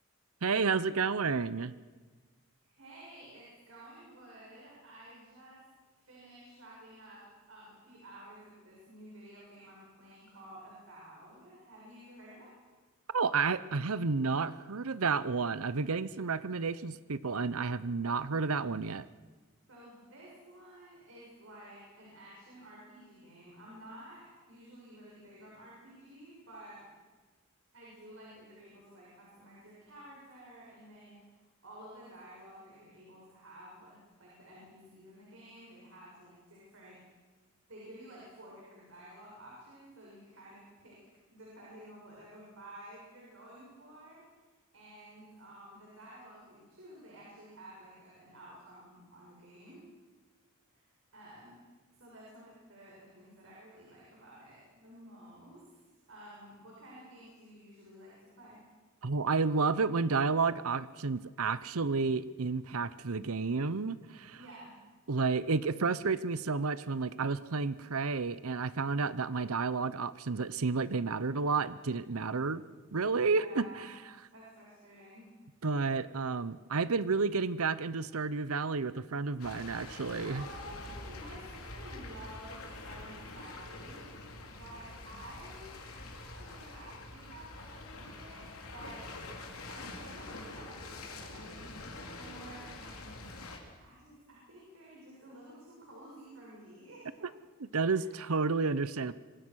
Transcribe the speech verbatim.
Hey, how's it going? Hey, it's going good. I just finished wrapping up um, a few hours of this new video game I'm playing called Avowed. Have you heard of it? Oh, I, I have not heard of that one. I've been getting some recommendations from people, and I have not heard of that one yet. So this one is like an action R P G game. I'm not usually really big on R P Gs, but I do like that you're able to like customize your character, and then all of the dialogue that you're able to have with like the N P Cs in the game, they have like different they give you like four different dialogue options, so you kind of pick depending on what type of vibe you're going for. And um, the dialogues that you choose, they actually have like a, an outcome on the game. Um, so that's one of the the things that I really like about it the most. Um, what kind of games do you usually like to play? Oh, I love it when dialogue options actually impact the game. Yeah. Like, it, it frustrates me so much when, like, I was playing Prey and I found out that my dialogue options that seemed like they mattered a lot didn't matter really. Yeah, that's frustrating. But um, I've been really getting back into Stardew Valley with a friend of mine, actually. Oh, my sister loves Stardew Valley, but I haven't actually gotten into it. But I'm hearing that it's like amazing before, but I just I think they're just a little too cozy for me. That is totally understandable.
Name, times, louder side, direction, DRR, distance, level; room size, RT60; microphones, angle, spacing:
voice 1, 0.4-1.7 13.1-19.1 59.0-64.4 65.1-72.6 72.9-73.9 75.6-80.4 97.7-99.1, right 4 dB, 85° right, 16 dB, 0.8 m, -31 dB
voice 2, 2.8-5.6 6.1-12.5 19.7-26.9 27.7-37.0 37.7-41.0 41.3-44.2 44.7-49.9 50.7-50.9 51.1-51.6 52.0-55.8 56.1-58.6 64.4-64.8 73.2-73.9 74.3-75.3 80.2-84.1 84.5-89.1 89.7-93.2 93.8-97.3 97.9-98.1, right 1 dB, 65° right, -4 dB, 7.4 m, -52 dB
sound 1, 79.4-93.6, left 2 dB, 80° left, 4.0 m, -46 dB
26.0 x 25.0 x 6.4 m, 1.3 s
head